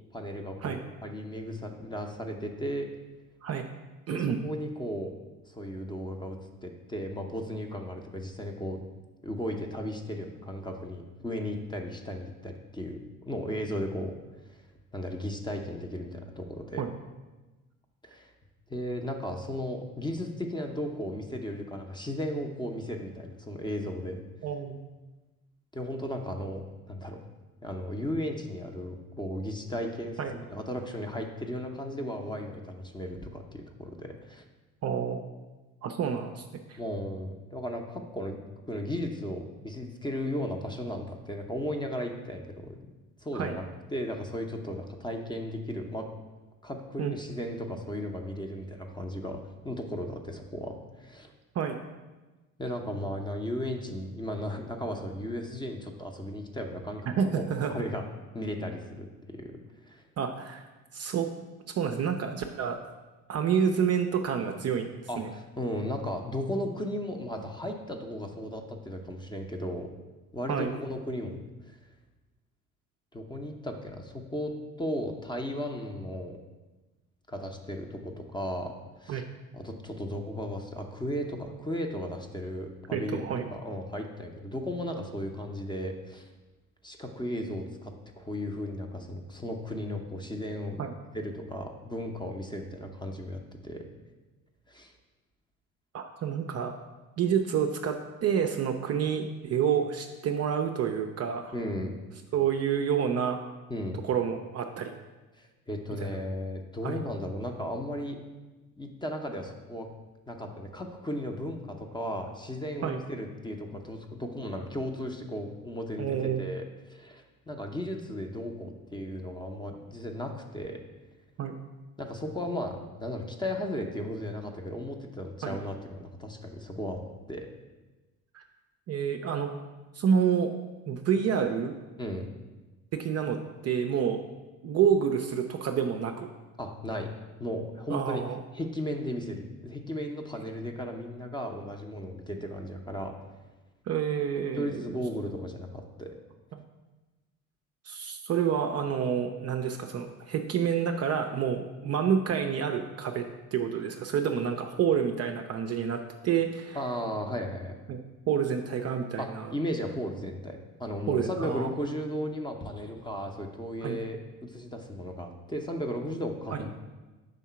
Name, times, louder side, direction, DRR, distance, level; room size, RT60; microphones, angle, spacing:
voice 1, 0.1-2.9 4.1-5.1 5.5-6.4 6.6-8.8 9.2-13.0 13.2-14.1 14.9-16.8 18.0-18.3 18.7-24.2 25.7-26.6 26.9-27.2 27.6-34.4 36.8-38.4 38.7-42.8 43.2-43.6 43.9-46.0 46.6-49.4 49.6-51.3 52.6-58.0 58.3-59.6 59.8-60.0 65.1-69.9 70.3-71.7 73.1-74.5 74.8-76.4 77.3-78.7 79.0-79.2 79.5-83.3 83.5-86.3 86.8-90.8 91.1-93.8 94.7-94.9 101.5-101.9 103.7-104.0 105.4-108.2 108.8-109.9 110.3-120.8 122.0-127.0 127.3-127.5 132.0-132.2 136.6-137.1 137.4-138.2 138.5-143.1 144.6-146.1 156.8-157.7 159.2-166.7, left 1 dB, 10° left, 4 dB, 0.7 m, -35 dB
voice 2, 4.1-4.4 16.8-16.9 24.4-24.8 30.2-30.4 34.8-35.2 35.8-36.8 43.3-43.6 47.0-47.2 51.5-51.8 57.1-57.7 60.2-60.7 60.9-61.3 61.8-62.9 63.3-65.3 70.5-70.7 79.1-79.2 82.9-83.5 90.8-90.9 95.9-96.7 97.2-98.0 98.2-101.5 102.3-103.4 104.0-104.9 106.0-106.2 106.8-107.0 112.8-113.0 116.0-116.4 121.4-121.5 125.4-125.6 128.3-128.4 128.9-129.5 129.9-130.5 130.9-131.8 132.9-134.2 134.6-136.3 137.9-138.4 143.9-144.9 146.5-146.6 147.8-156.8 157.9-158.0 158.3-159.5 161.1-161.7 163.8-164.0 166.5-166.6, right 7 dB, 35° right, 4 dB, 0.5 m, -28 dB
5.1 x 3.6 x 5.6 m, 1.2 s
hypercardioid pair, 60°, 44 cm